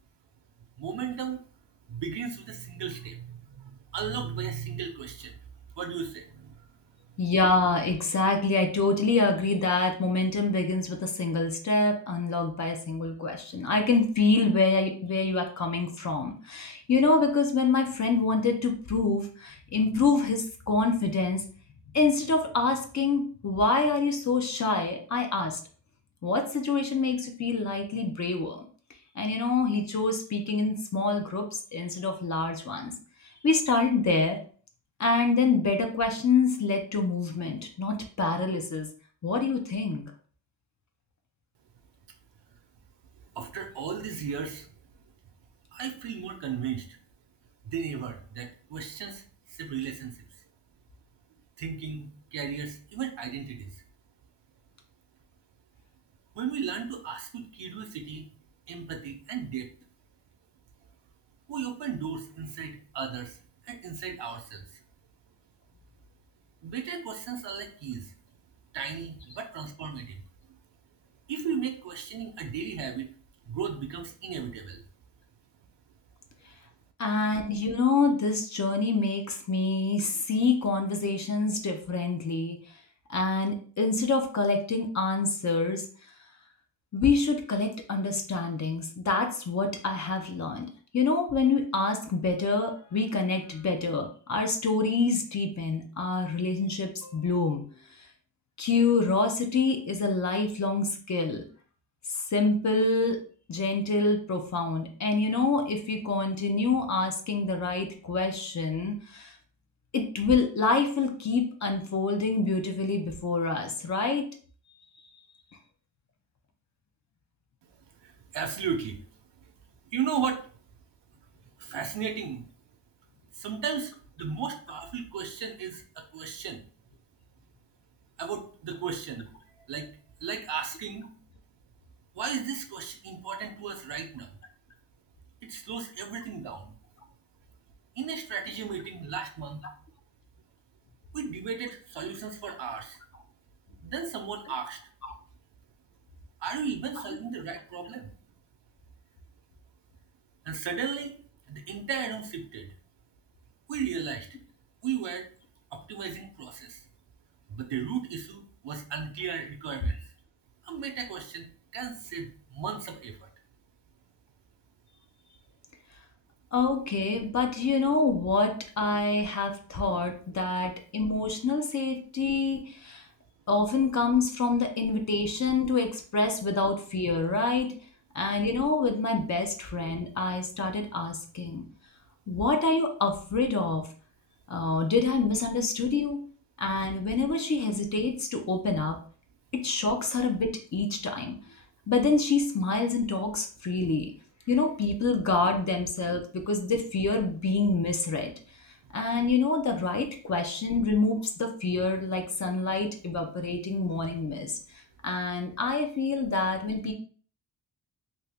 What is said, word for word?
Momentum begins with a single step, unlocked by a single question. What do you say? Yeah, exactly. I totally agree that momentum begins with a single step, unlocked by a single question. I can feel where I, where you are coming from. You know, because when my friend wanted to prove, improve his confidence, instead of asking, "Why are you so shy?" I asked, "What situation makes you feel lightly braver?" And you know, he chose speaking in small groups instead of large ones. We started there, and then better questions led to movement, not paralysis. What do you think? After all these years, I feel more convinced than ever that questions shape relationships, thinking, careers, even identities. When we learn to ask with curiosity, empathy, and depth, we open doors inside others and inside ourselves. Better questions are like keys, tiny but transformative. If we make questioning a daily habit, growth becomes inevitable. And you know, this journey makes me see conversations differently. And instead of collecting answers, we should collect understandings. That's what I have learned. You know, when we ask better, we connect better. Our stories deepen, our relationships bloom. Curiosity is a lifelong skill. Simple, gentle, profound. And you know, if we continue asking the right question, it will life will keep unfolding beautifully before us, right? Absolutely. You know what? Fascinating. Sometimes the most powerful question is a question about the question. Like like asking, why is this question important to us right now? It slows everything down. In a strategy meeting last month, we debated solutions for hours. Then someone asked, are you even solving the right problem? And suddenly, the entire room shifted. We realized we were optimizing process, but the root issue was unclear requirements. A meta question can save months of effort. Okay, but you know what I have thought that emotional safety often comes from the invitation to express without fear, right? And you know, with my best friend, I started asking, "What are you afraid of? Uh, did I misunderstood you?" And whenever she hesitates to open up, it shocks her a bit each time. But then she smiles and talks freely. You know, people guard themselves because they fear being misread. And you know, the right question removes the fear like sunlight evaporating morning mist. And I feel that when people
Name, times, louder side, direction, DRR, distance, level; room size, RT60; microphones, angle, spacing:
voice 1, 0.8-1.4 1.9-5.4 5.8-6.7 43.3-44.7 45.7-47.0 47.6-49.2 49.5-50.3 51.6-53.8 56.3-58.3 58.7-59.7 61.5-64.8 66.6-68.1 68.7-70.2 71.3-73.1 73.4-74.9 118.0-119.0 119.4-119.5 119.9-120.6 121.6-122.4 123.4-126.6 128.2-129.3 129.7-129.9 130.2-131.1 132.1-134.3 135.4-136.7 138.0-139.7 141.1-143.0 143.7-144.8 146.4-148.1 150.4-151.2 151.5-152.7 153.7-154.3 154.8-155.3 155.7-156.9 157.5-160.0 160.6-163.3, right 7 dB, 75° right, 6 dB, 0.7 m, -35 dB
voice 2, 7.2-21.4 21.9-25.6 26.2-28.6 29.2-32.9 33.4-34.4 35.0-38.9 39.2-40.0 77.0-82.6 83.1-85.8 86.9-90.7 90.9-97.7 98.6-101.4 102.1-103.2 103.5-109.3 109.9-114.2 166.5-173.0 173.5-177.7 178.1-181.6 182.3-183.8 184.5-186.2 186.6-189.0 189.5-191.4 191.9-194.1 194.5-198.3 198.9-204.6 205.0-206.9, left 3 dB, 40° left, 4 dB, 0.5 m, -26 dB
2.8 x 2.7 x 3.4 m, 0.43 s
wide cardioid pair, 165°, 43 cm